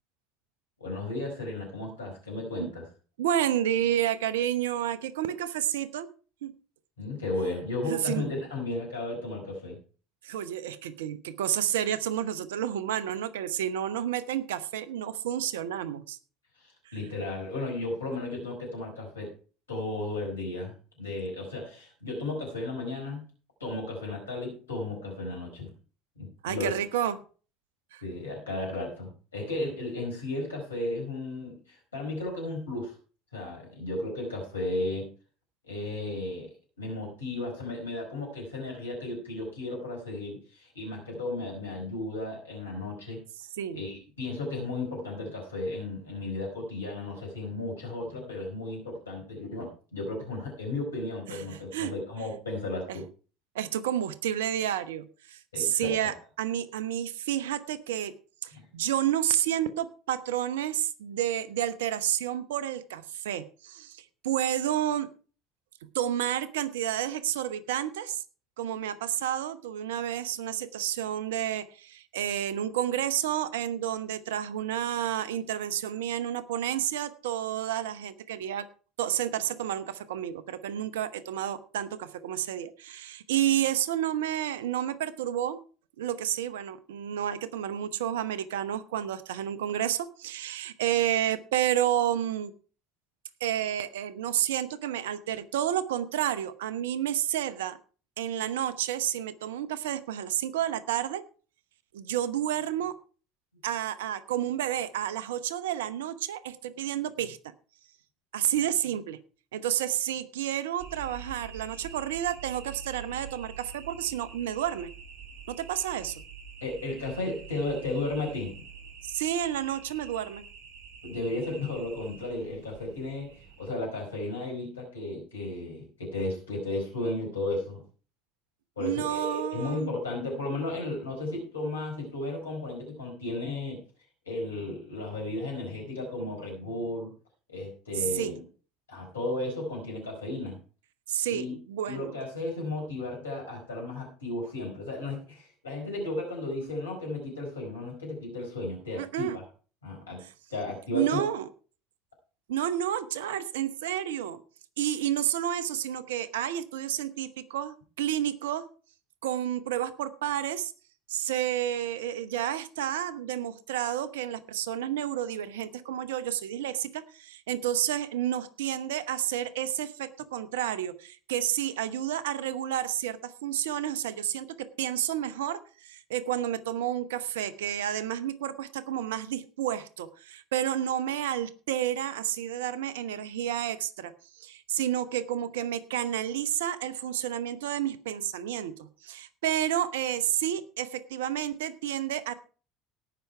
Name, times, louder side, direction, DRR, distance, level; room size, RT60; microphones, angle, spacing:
voice 1, 0.8-2.8 7.0-9.8 16.6-19.3 19.7-23.2 23.6-25.8 26.2-26.8 28.0-32.9 33.3-35.1 35.7-43.2 43.7-53.1 55.5-56.1 58.5-58.6 116.6-118.6 121.0-127.8 128.8-133.8 134.3-137.1 137.5-138.4 138.9-140.6 141.3-141.5 141.9-149.3 149.8-150.2 150.5-151.2, left 2 dB, 90° left, 0 dB, 4.7 m, -34 dB
voice 2, 3.2-6.1 6.4-6.5 7.9-8.3 10.2-16.2 16.9-17.0 26.4-27.2 27.9-28.0 43.6-43.8 51.3-51.9 52.9-53.0 53.5-58.1 58.4-65.1 65.9-68.2 68.6-78.7 79.0-85.6 86.0-92.5 93.4-97.8 98.2-101.2 101.9-103.0 103.6-107.4 108.3-109.2 109.5-114.9 115.5-116.2 119.1-120.4 128.8-130.0 137.9-138.3 141.1-142.1 149.0-149.4 150.2-150.3 150.9-151.5 152.5-154.4 154.8-158.6 159.2-160.7 161.1-192.3, right 11 dB, 75° right, 15 dB, 0.8 m, -30 dB
Alien Air conditioner, 110.8-123.7, right 5 dB, 60° right, 2.8 m, -46 dB
18.0 x 6.0 x 4.6 m, 0.38 s
hypercardioid pair, 65°, 0 cm